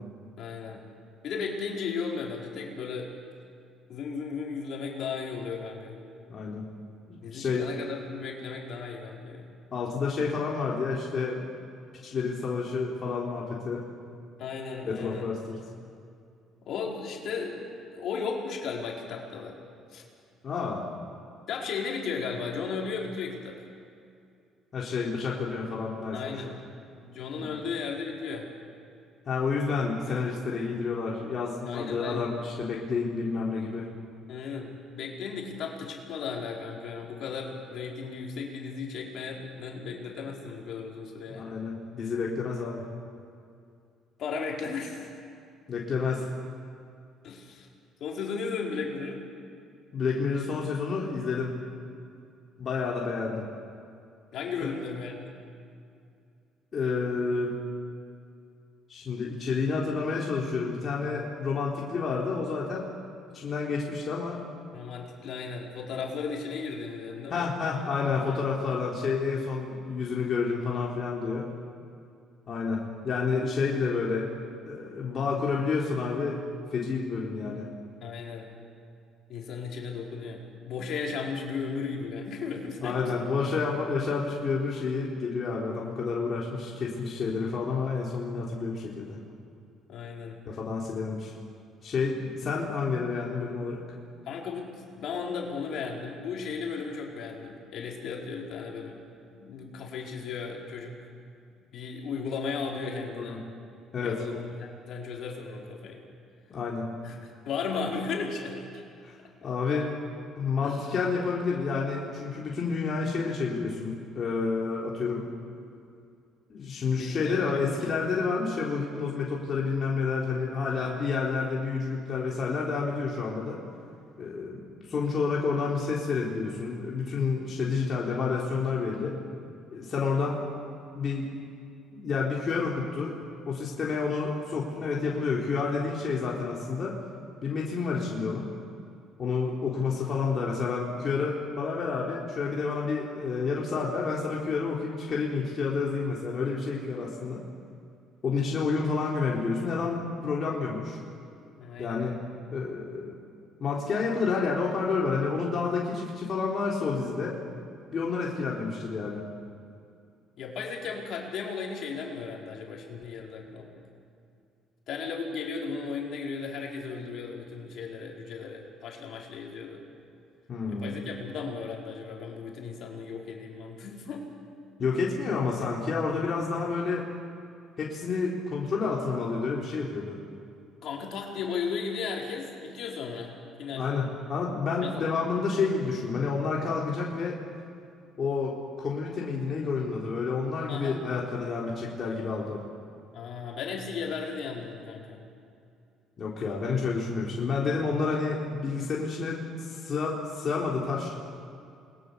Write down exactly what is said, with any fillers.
Aynen. Bir de bekleyince iyi olmuyor bence. Tek böyle zıng zıng zıng izlemek daha iyi oluyor kanka. Aynen. Dizi çıkana Şey kadar beklemek daha iyi bence. altıda şey falan vardı ya işte Piçlerin Savaşı falan muhabbeti. Aynen Battle of aynen. Bastards. O işte o yokmuş galiba kitapta da. Aa, Kitap şeyde bitiyor galiba. John ölüyor bitiyor kitap. her şey bıçaklanıyor falan neredeyse. Aynen. John'un öldüğü yerde bitiyor. Ha, o yüzden senaristlere giydiriyorlar. Aynen Yazmadı aynen. adam işte bekleyin bilmem ne gibi. Aynen. Bekleyin de kitap da çıkmadı hala kanka. Yani bu kadar reytingi yüksek bir diziyi çekmeye bekletemezsin bu kadar uzun süre yani. Aynen. Dizi beklemez abi. Para beklemez. Beklemez. Son sezonu izledin Black Mirror'ın. Black Mirror son sezonu izledim. Bayağı da beğendim. Hangi Kı- bölümleri beğendin? Ee, Şimdi içeriğini hatırlamaya çalışıyorum. Bir tane romantikli vardı. O zaten içimden geçmişti ama Romantikli aynen. Fotoğrafların içine girdiğini dedin değil ha mi? ha aynen fotoğraflardan şey en son yüzünü gördüm falan filan diyor. Aynen. Yani şey bile böyle e, bağ kurabiliyorsun abi. Feci bir bölüm yani. Aynen. İnsanın içine dokunuyor. Boşa yaşanmış bir ömür gibi kanka. Bölüm senin için. Aynen. Boşa yapmak yaşanmış bir ömür şeyi geliyor abi. Adam o kadar uğraşmış, kesmiş şeyleri falan ama en sonunu hatırlıyor bir şekilde. Aynen. Kafadan silinmiş. Şey, sen hangileri beğendin bölüm olarak? Kanka bu, ben onda onu beğendim. Bu şeyli bölümü çok beğendim. L S D atıyor bir tane bölüm. Bu kafayı çiziyor çocuk. Bir uygulamaya alıyor kendini. Hmm. Evet. Yazılım. Sen, sen çözersin o kafayı. Aynen. Var mı abi böyle bir şey? Abi mantıken yapabilir yani çünkü bütün dünyayı şeyle çeviriyorsun. Ee, atıyorum. Şimdi şu şeyleri var, eskilerde de varmış ya bu hipnoz metotları bilmem neler hani hala bir yerlerde büyücülükler vesaireler devam ediyor şu anda da. Ee, Sonuç olarak oradan bir ses verebiliyorsun. Bütün işte dijitalde varyasyonlar belli. Sen oradan bir yani bir Q R okuttu. O sisteme onu soktun. Evet yapılıyor. Q R dediğin şey zaten aslında bir metin var içinde onun. Onu okuması falan da mesela ben Q R'ı bana ver abi. Şöyle bir de bana bir e, yarım saat ver. Ben sana Q R'ı okuyayım çıkarayım iki kağıda yazayım mesela. Öyle bir şey Q R aslında. Onun içine oyun falan gömebiliyorsun. Adam program gömmüş. Yani Aynen. e, mantıken yapılır her yerde hoparlör var. Hani onun dağdaki çiftçi falan varsa o dizide bir onlar etkilenmemiştir yani. Yapay zeka bu katliam olayını şeyden mi öğrendi acaba şimdi yarıda kaldı. Bir tane lavuk geliyordu bunun oyununa giriyordu. Herkesi öldürüyordu bütün şeylere, cücelere. Taşla maçla yazıyordu. Yapay Hmm. zeka buradan mı öğrendi acaba? Ben bu bütün insanlığı yok edeyim mantığı. Yok etmiyor ama sanki ya orada biraz daha böyle hepsini kontrol altına mı alıyordu öyle bir şey yapıyordu. Kanka tak diye bayılıyor gidiyor herkes. Bitiyor sonra. Final. Aynen. Ama ben Yazan. devamında şey gibi düşündüm. Hani onlar kalkacak ve o komünite miydi neydi oyunun adı? Böyle onlar gibi Aha. hayatlarına devam edecekler gibi aldım. Aa, ben hepsi geberdi diye anladım kanka. Yok ya ben hiç öyle düşünmemiştim. Ben dedim onlar hani bilgisayarın içine sığ sığamadı taş.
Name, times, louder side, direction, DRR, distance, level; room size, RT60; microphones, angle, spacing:
voice 1, 0.4-0.9 1.2-3.1 3.9-6.0 7.2-9.5 14.4-15.3 16.6-17.6 17.9-19.6 19.9-20.0 21.5-23.6 26.1-26.6 27.0-28.5 31.6-32.3 34.3-41.6 44.2-45.1 47.2-47.7 48.0-49.2 54.3-55.4 64.7-67.5 68.3-68.4 78.0-78.5 79.3-83.0 89.9-90.4 94.2-99.0 99.4-101.2 101.7-103.4 104.0-106.0 107.0-108.8 110.6-110.9 117.0-117.6 120.7-121.0 151.5-152.1 160.4-163.7 164.9-169.8 170.7-174.2 180.8-183.8 184.8-185.1 190.7-191.0 193.1-195.2, left 5 dB, 65° left, -1 dB, 4.8 m, -35 dB
voice 2, 6.3-6.7 7.1-7.7 9.7-11.4 12.0-13.8 14.9-15.6 20.4-20.8 24.7-26.4 27.4-27.6 29.3-33.9 41.3-42.8 45.7-46.3 49.9-51.5 52.6-53.5 54.6-54.7 56.7-57.5 58.9-62.9 63.3-64.4 67.3-71.5 72.5-74.3 74.7-76.4 76.7-77.7 82.8-89.2 90.5-91.3 91.8-93.8 103.2-103.4 103.9-104.2 106.5-106.9 109.0-109.1 109.4-109.9 110.4-115.2 116.5-123.6 124.2-129.2 129.7-130.4 130.9-131.3 131.9-133.2 133.5-137.0 137.4-138.5 139.2-147.4 148.2-151.0 151.8-152.1 152.5-153.1 153.6-157.4 157.9-159.2 170.5-170.9 174.8-177.1 177.8-180.2 183.7-187.4 188.2-192.6 196.2-201.2, left 4 dB, 45° left, -4 dB, 3.8 m, -29 dB
28.0 x 22.0 x 6.9 m, 2.4 s
cardioid pair, 90°, 0 cm